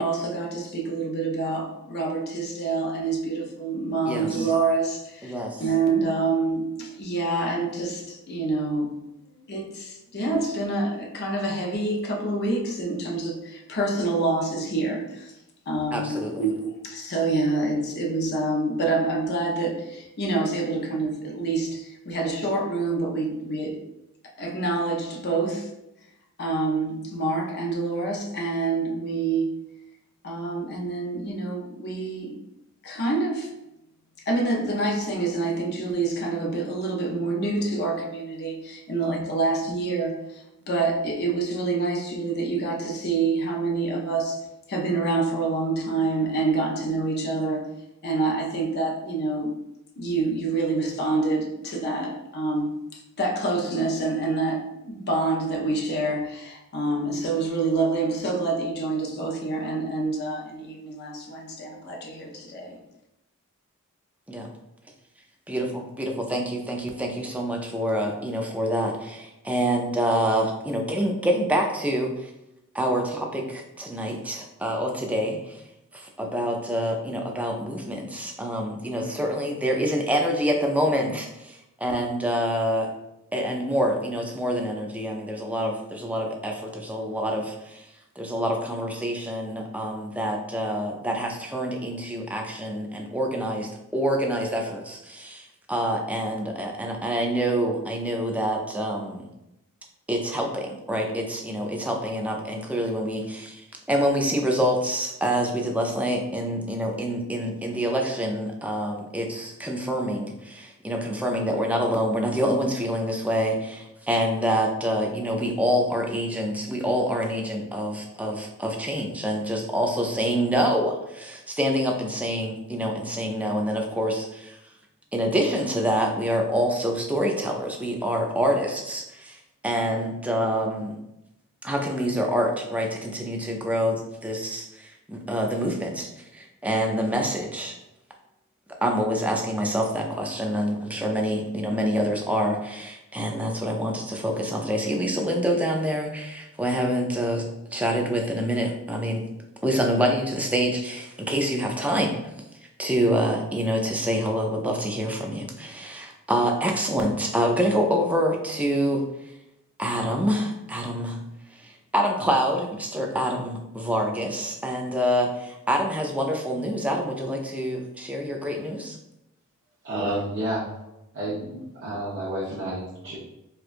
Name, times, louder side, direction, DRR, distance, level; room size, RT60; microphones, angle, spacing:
voice 1, 0.0-5.3 5.6-8.9 9.4-15.3 15.7-23.8 24.4-25.7 26.4-29.6 30.2-32.4 32.8-33.5 34.3-44.4 44.7-47.7 48.0-49.6 50.0-62.8, right 3 dB, 50° left, 0 dB, 0.7 m, -27 dB
voice 2, 4.1-4.5 5.2-5.6 15.9-16.5 64.3-64.5 65.5-72.3 72.7-75.6 75.9-82.9 83.3-87.8 88.2-99.2 100.1-103.6 103.9-124.6 125.1-129.4 129.6-130.9 131.6-136.1 136.3-137.7 138.8-147.5 147.7-149.2 149.6-152.2 152.8-159.0 159.8-161.2 161.6-169.0, equal, 5° right, 1 dB, 0.4 m, -26 dB
voice 3, 169.8-170.6 171.1-173.2, right 1 dB, 60° right, -10 dB, 0.9 m, -30 dB
4.3 x 2.3 x 2.5 m, 0.88 s
head